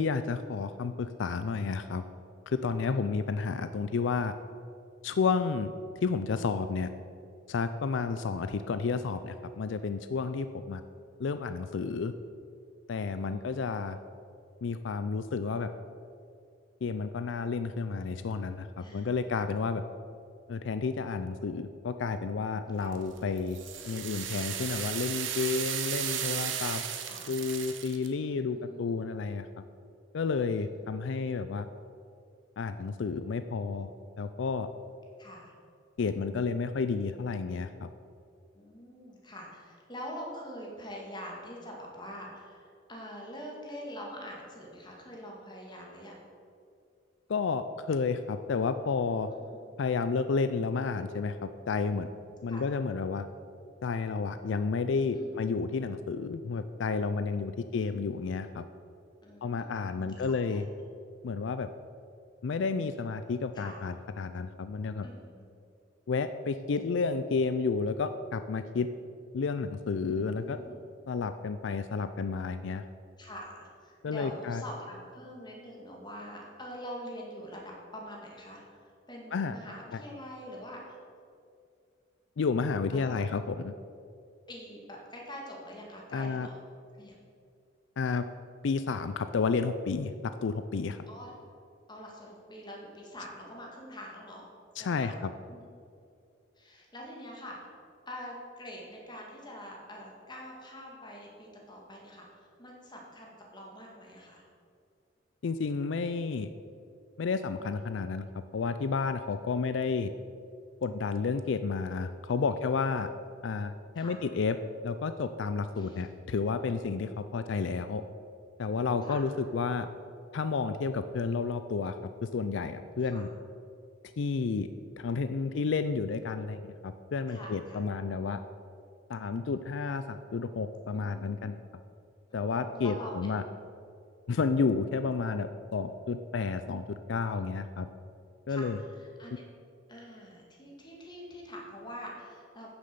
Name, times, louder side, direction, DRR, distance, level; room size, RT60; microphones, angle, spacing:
voice 1, 0.0-2.0 2.5-4.4 5.0-5.7 6.0-6.9 7.5-10.8 11.2-12.1 12.9-14.0 14.6-15.7 16.8-19.8 20.5-23.6 23.8-26.8 27.3-29.6 30.1-31.7 32.6-33.9 34.2-34.7 36.0-37.9 47.3-49.3 49.8-52.1 52.4-53.3 53.8-58.7 59.4-60.7 61.2-61.7 62.4-65.1 66.1-68.9 69.3-70.6 71.1-72.8 74.0-74.6 79.3-79.6 82.4-83.8 86.1-86.5 88.0-88.3 88.6-90.1 90.4-91.0 94.8-95.3 105.4-106.5 107.2-108.2 108.5-110.1 110.8-113.1 113.4-114.6 114.8-118.0 118.6-119.9 120.3-122.0 122.2-123.3 124.2-124.7 125.0-128.4 129.1-131.6 132.3-133.4 134.3-137.9 138.5-138.8, left 4 dB, 65° left, 10 dB, 0.4 m, -31 dB
voice 2, 13.1-13.5 18.8-19.1 22.8-23.0 27.0-27.3 28.3-28.9 30.5-31.0 35.2-35.5 38.5-46.2 49.4-49.6 52.5-52.6 55.1-55.4 57.6-58.3 59.2-60.6 63.5-63.8 65.0-65.5 70.1-70.8 73.2-81.0 82.9-83.3 84.5-86.6 86.9-87.2 91.1-91.3 91.9-94.5 94.7-95.2 95.5-95.6 96.6-97.7 98.1-104.4 112.4-112.5 114.0-114.1 115.7-116.0 119.0-119.2 123.1-123.2 125.4-125.8 127.3-127.8 130.9-131.6 132.3-133.2 138.5-139.4 139.9-142.7, equal, 25° left, -1 dB, 2.0 m, -45 dB
sound 1, 22.9-28.1, right 9 dB, 75° right, 1.0 m, -35 dB
9.4 x 7.0 x 6.8 m, 2.5 s
head